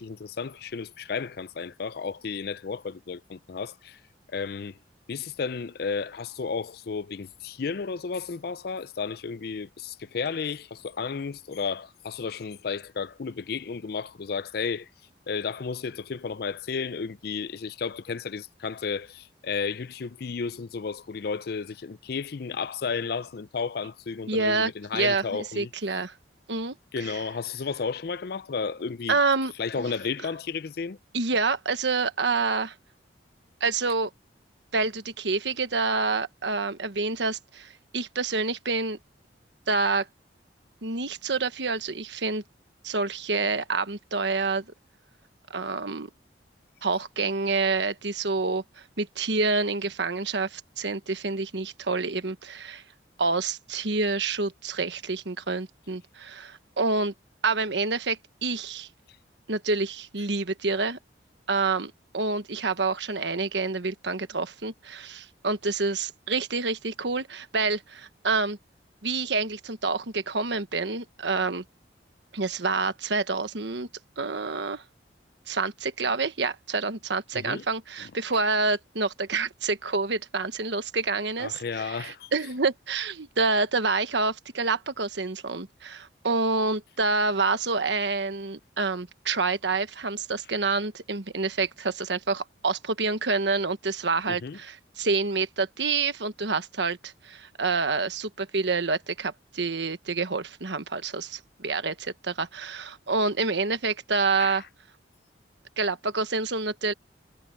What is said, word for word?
richtig interessant, wie schön du es beschreiben kannst einfach. Auch die nette Wortwahl, die du da gefunden hast. Ähm, Wie ist es denn, äh, hast du auch so wegen Tieren oder sowas im Wasser? Ist da nicht irgendwie, ist es gefährlich? Hast du Angst? Oder hast du da schon vielleicht sogar coole Begegnungen gemacht, wo du sagst, hey, äh, davon musst du jetzt auf jeden Fall nochmal erzählen. Irgendwie, ich, ich glaube, du kennst ja dieses bekannte äh, YouTube-Videos und sowas, wo die Leute sich in Käfigen abseilen lassen, in Tauchanzügen und dann irgendwie Ja, mit den Haien ja, ist eh tauchen. klar. Mhm. Genau, hast du sowas auch schon mal gemacht? Oder irgendwie Ähm, vielleicht auch in der Wildbahn Tiere gesehen? ja, also, äh, also, weil du die Käfige da ähm, erwähnt hast, ich persönlich bin da nicht so dafür. Also ich finde solche Abenteuer, ähm, Tauchgänge, die so mit Tieren in Gefangenschaft sind, die finde ich nicht toll, eben aus tierschutzrechtlichen Gründen. Und aber im Endeffekt, ich natürlich liebe Tiere, ähm, und ich habe auch schon einige in der Wildbahn getroffen. Und das ist richtig, richtig cool, weil ähm, wie ich eigentlich zum Tauchen gekommen bin, ähm, es war zwanzig zwanzig, glaube ich, ja, zwanzig zwanzig Mhm. Anfang, bevor noch der ganze Covid-Wahnsinn losgegangen Ach ist. ja. Da, da war ich auf die Galapagos-Inseln. Und da war so ein ähm, Try Dive, haben sie das genannt. Im Endeffekt hast du das einfach ausprobieren können und das war halt Mhm. zehn Meter tief und du hast halt äh, super viele Leute gehabt, die dir geholfen haben, falls was wäre et cetera. Und im Endeffekt, der Galapagos-Inseln natürlich.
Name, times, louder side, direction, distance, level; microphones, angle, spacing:
voice 1, 0.0-4.0 4.3-4.8 5.1-14.9 15.3-25.7 26.9-29.2 29.6-31.0 77.3-77.6 78.0-78.4 81.4-82.3 94.3-94.6 104.4-104.6, left 5 dB, 60° left, 0.5 m, -33 dB
voice 2, 24.3-26.1 26.5-26.8 27.0-27.1 29.1-29.8 31.1-32.7 33.6-34.1 34.7-39.0 39.7-40.1 40.8-42.4 42.8-44.6 45.5-46.1 46.8-48.6 49.0-52.8 53.2-57.1 57.4-58.9 59.5-61.0 61.5-68.6 69.0-71.6 72.3-73.9 74.2-74.8 75.5-104.6 105.8-106.9, right 3 dB, 75° right, 1.3 m, -28 dB
head